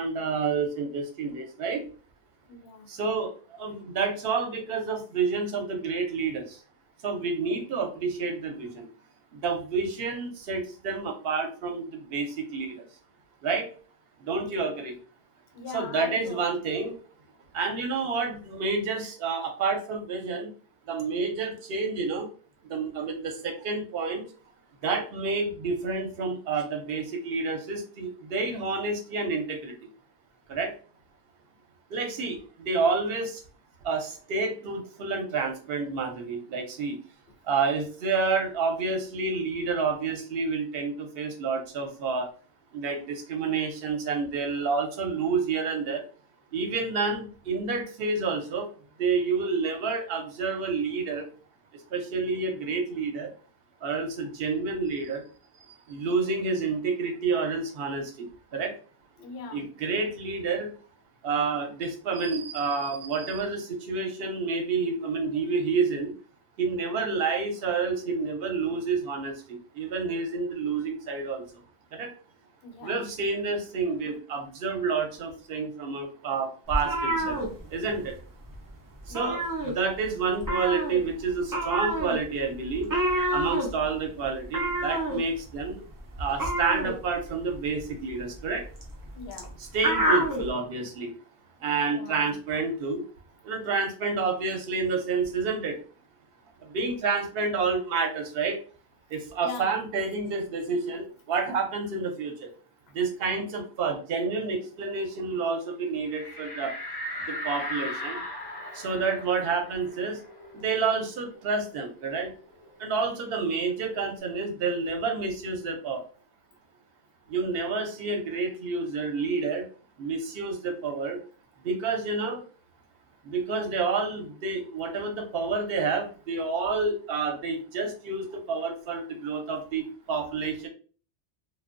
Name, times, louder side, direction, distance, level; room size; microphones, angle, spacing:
voice 1, 0.0-1.8 2.9-3.3 3.6-6.4 7.0-8.9 9.4-12.8 13.4-13.7 14.2-14.9 15.7-16.9 17.5-20.5 20.9-22.3 22.7-24.3 24.8-29.7 30.5-30.7 31.9-33.4 33.8-37.0 37.5-42.3 42.7-46.0 46.5-48.7 49.0-51.3 51.9-53.3 53.8-55.2 55.9-58.3 58.5-58.7 59.5-60.7 61.2-66.1 66.6-71.4 71.9-72.1 72.8-77.4 77.7-78.2 79.1-82.9 83.3-85.8 86.2-88.6 89.7-91.1 91.6-93.0 93.4-95.8 96.7-98.6 99.1-102.5 102.9-106.7 107.3-108.2 108.8-110.2 110.5-112.3 112.8-116.0 117.3-119.6 120.0-121.2 121.6-122.4 123.3-130.7, right 4 dB, 70° right, 0.8 m, -29 dB
voice 2, 2.5-2.9 14.4-14.7 15.5-16.4 59.2-59.6 72.6-73.1 79.1-79.5 89.2-89.5 91.9-92.4 99.4-99.8, left 5 dB, 75° left, 0.8 m, -41 dB
sound 1, 76.7-78.2 78.4-78.7 79.0-80.1 80.4-90.5, right 1 dB, 30° right, 0.3 m, -29 dB
sound 2, 106.1-111.3 111.7-111.8 112.1-113.8, left 1 dB, 30° left, 0.6 m, -38 dB
2.6 x 2.1 x 2.4 m
omnidirectional pair, 1.1 m